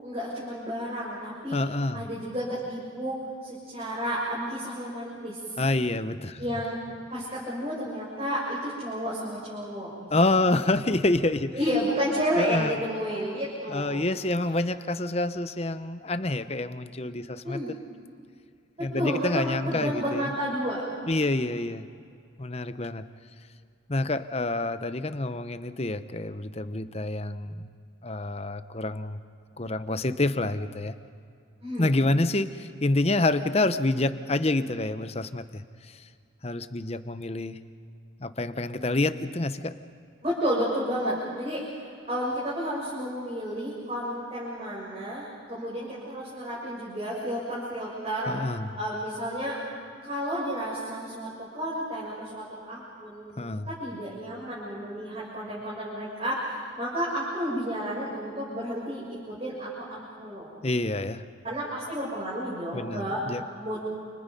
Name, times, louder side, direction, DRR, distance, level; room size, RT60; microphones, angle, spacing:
voice 1, 0.0-1.6 1.9-5.4 6.4-6.8 7.1-10.1 11.5-14.1 14.3-14.4 17.4-17.7 18.8-20.8 31.6-31.9 40.2-48.3 48.7-49.6 50.0-53.4 53.7-60.7 61.4-63.2 63.5-63.8, equal, 30° right, -8 dB, 6.6 m, -31 dB
voice 2, 1.5-2.1 5.6-6.4 10.1-11.6 12.4-12.8 13.7-17.6 18.8-20.3 21.1-21.8 22.4-23.0 23.9-27.7 28.0-29.2 29.6-31.0 31.8-36.0 36.4-37.6 38.2-39.7 48.3-48.7 53.4-53.7 60.6-61.2 62.7-63.4, left 2 dB, 30° left, 11 dB, 0.8 m, -27 dB
29.5 x 29.0 x 5.3 m, 2.3 s
head